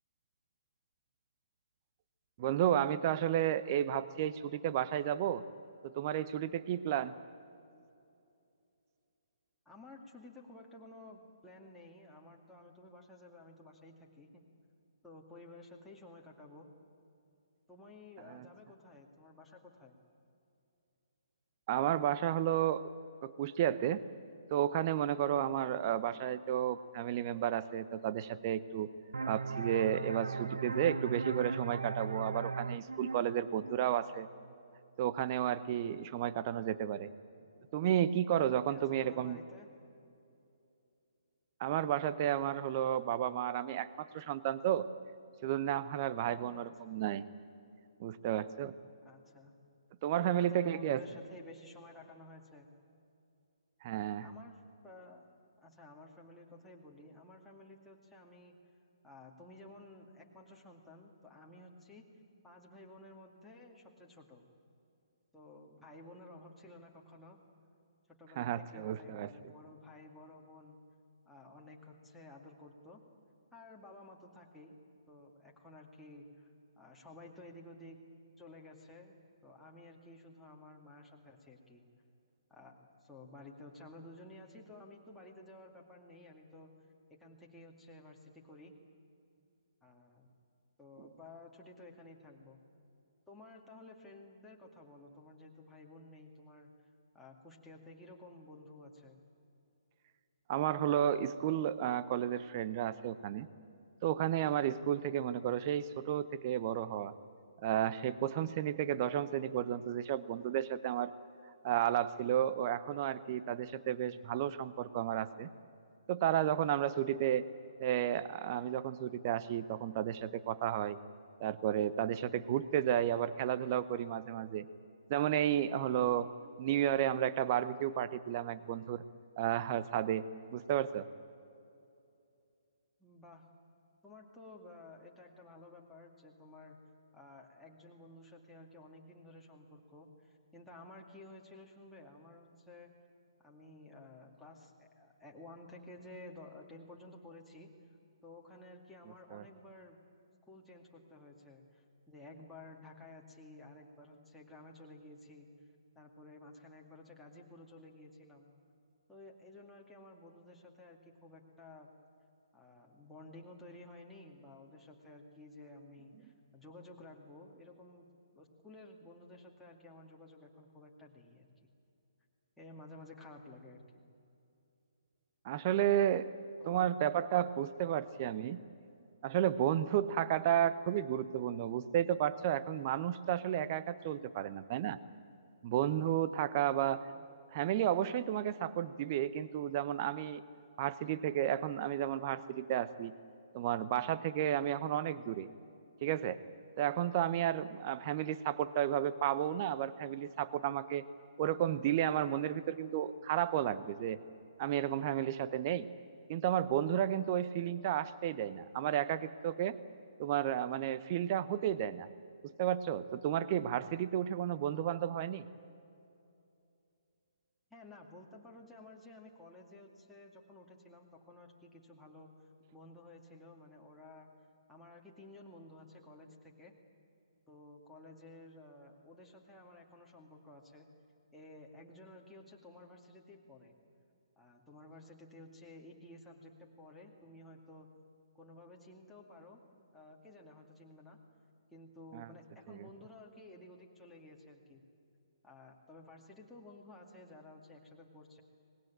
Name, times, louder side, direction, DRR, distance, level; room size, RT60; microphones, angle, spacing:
voice 1, 2.4-5.4 5.8-7.1 18.3-18.5 21.7-22.9 23.2-24.0 24.5-28.9 29.3-34.3 35.0-37.1 37.7-39.4 41.6-44.9 45.4-47.2 48.0-48.7 50.0-51.0 53.8-54.3 68.4-69.3 91.0-91.1 100.5-103.5 104.0-107.1 107.6-111.1 111.6-115.5 116.1-117.5 117.8-121.0 121.4-124.6 125.1-126.3 126.6-129.0 129.4-130.2 130.5-131.1 149.3-149.4 175.4-176.3 176.7-178.6 179.2-185.0 185.6-187.0 187.5-190.4 190.8-193.1 193.5-195.5 196.0-196.4 196.8-201.1 201.4-204.2 204.6-205.9 206.3-209.8 210.2-212.1 212.6-215.4 242.1-242.3 242.7-242.9, right 11 dB, 30° right, 15 dB, 0.8 m, -32 dB
voice 2, 9.7-14.4 15.0-16.7 17.7-20.0 37.4-37.5 38.5-39.7 46.2-47.0 49.0-49.5 50.2-52.7 54.2-55.3 55.6-58.6 59.0-62.1 62.4-64.5 65.3-67.4 68.2-70.8 71.3-73.0 73.5-74.8 75.1-76.5 76.8-78.0 78.4-79.2 79.4-81.8 82.5-86.7 87.2-88.7 89.8-90.3 90.8-92.6 93.3-96.7 97.1-99.2 133.0-133.4 134.0-136.8 137.1-142.9 143.4-147.7 148.2-150.0 150.5-155.5 156.0-158.5 159.1-161.9 162.5-168.1 168.3-171.5 172.6-173.8 176.6-177.0 177.9-178.1 217.7-224.3 224.7-226.7 227.5-230.9 231.3-233.7 234.4-237.9 238.3-239.6 239.9-241.2 241.7-244.8 245.4-248.4, left 2 dB, 5° left, -3 dB, 2.2 m, -54 dB
sound 1, 29.1-34.5, right 4 dB, 70° right, 0.6 m, -38 dB
25.0 x 20.0 x 8.9 m, 2.6 s
figure-of-eight pair, 135°, 3 cm